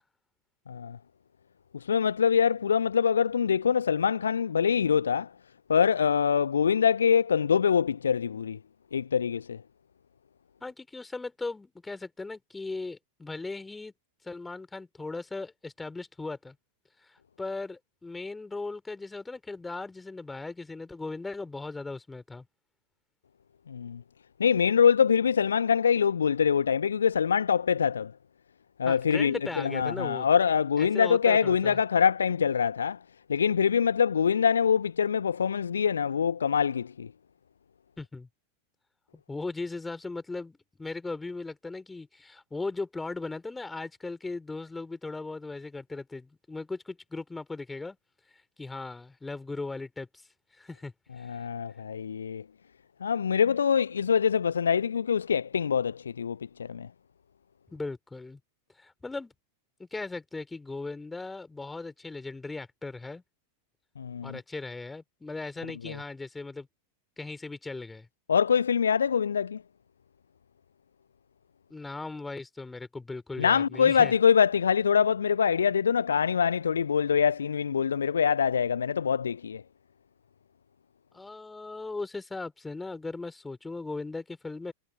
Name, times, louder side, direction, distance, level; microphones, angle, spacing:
voice 1, 0.7-1.0 1.7-5.3 5.7-8.6 8.9-9.6 23.7-24.0 24.4-28.1 28.8-33.0 33.3-37.1 51.2-52.4 53.0-56.9 64.0-64.4 68.3-69.6 73.4-79.6, left 7 dB, 70° left, 0.6 m, -24 dB
voice 2, 10.6-13.9 14.2-16.6 17.0-22.4 28.9-30.3 30.8-31.8 38.0-38.3 39.3-48.0 48.6-50.3 50.6-51.4 57.7-58.4 58.8-59.3 59.9-63.2 64.2-66.7 67.2-68.1 71.7-74.1 81.1-84.7, left 3 dB, 10° left, 4.0 m, -38 dB
figure-of-eight pair, 90°, 0 cm